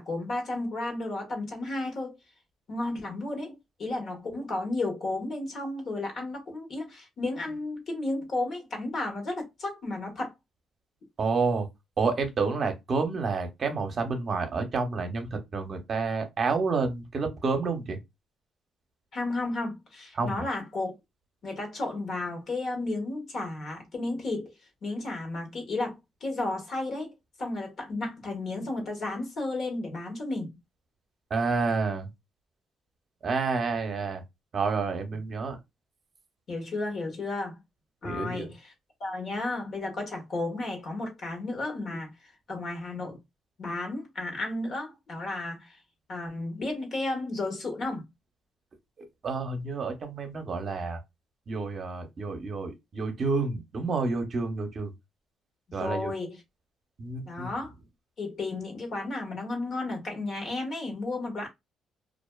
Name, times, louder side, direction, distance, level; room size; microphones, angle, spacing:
voice 1, 0.0-2.2 2.7-10.3 19.1-20.9 21.4-24.5 24.8-27.1 27.4-30.6 36.5-37.6 38.0-38.5 39.0-42.1 42.5-43.2 43.6-45.7 46.1-48.1 55.8-56.4 57.3-57.7 58.2-61.5, left 2 dB, 55° left, 1.1 m, -33 dB
voice 2, 11.2-11.7 12.0-18.0 20.1-20.5 31.3-32.1 33.2-34.2 34.5-35.6 38.0-38.5 49.2-51.0 51.5-54.9 55.7-56.1 57.0-57.5, right 4 dB, 45° right, 0.7 m, -29 dB
2.5 x 2.3 x 2.2 m
cardioid pair, 90°, 0 cm